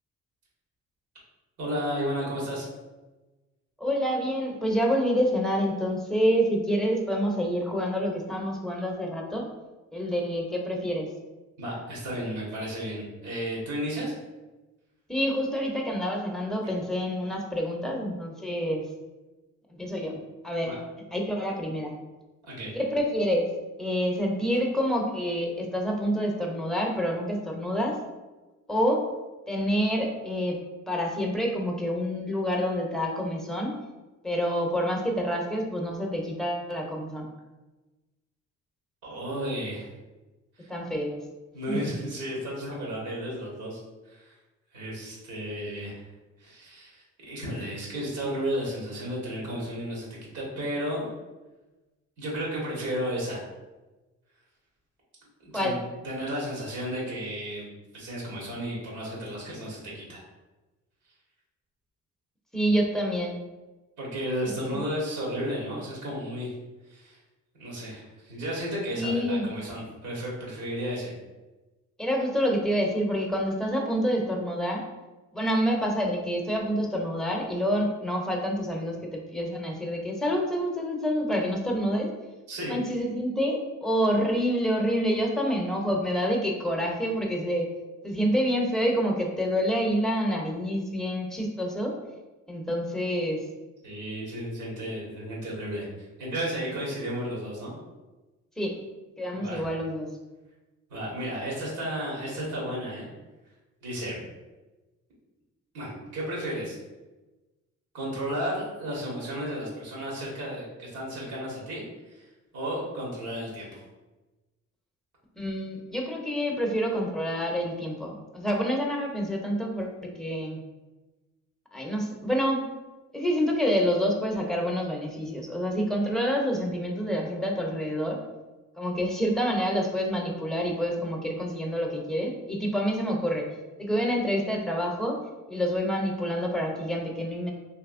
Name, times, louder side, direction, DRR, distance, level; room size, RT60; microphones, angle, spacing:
voice 1, 1.6-2.7 11.6-14.1 20.6-20.7 22.4-22.7 39.0-39.9 40.6-40.7 41.5-43.8 44.0-44.4 44.7-46.1 46.4-51.1 52.2-53.4 55.4-55.8 56.0-57.7 57.9-60.2 64.0-66.5 66.8-67.2 67.6-71.1 82.5-82.7 93.8-97.7 99.3-99.7 100.9-103.1 103.8-104.2 105.7-106.8 107.9-112.3 112.5-113.8, equal, 85° right, -4 dB, 1.5 m, -33 dB
voice 2, 3.8-9.5 9.9-11.1 15.1-18.8 19.7-20.2 20.4-20.8 21.1-21.9 22.7-23.5 23.8-28.0 28.7-29.0 29.5-30.6 30.9-33.8 34.2-37.3 40.7-41.2 41.7-42.0 55.5-55.8 62.5-63.4 69.0-69.4 72.0-74.8 75.3-82.1 82.7-87.7 88.0-91.9 92.5-93.4 98.6-98.8 99.2-100.1 115.4-120.6 121.7-122.6 123.1-128.2 128.8-133.4 133.8-135.2 135.5-137.5, equal, ahead, 0 dB, 0.7 m, -27 dB
3.4 x 2.8 x 2.5 m, 1.1 s
cardioid pair, 90°, 30 cm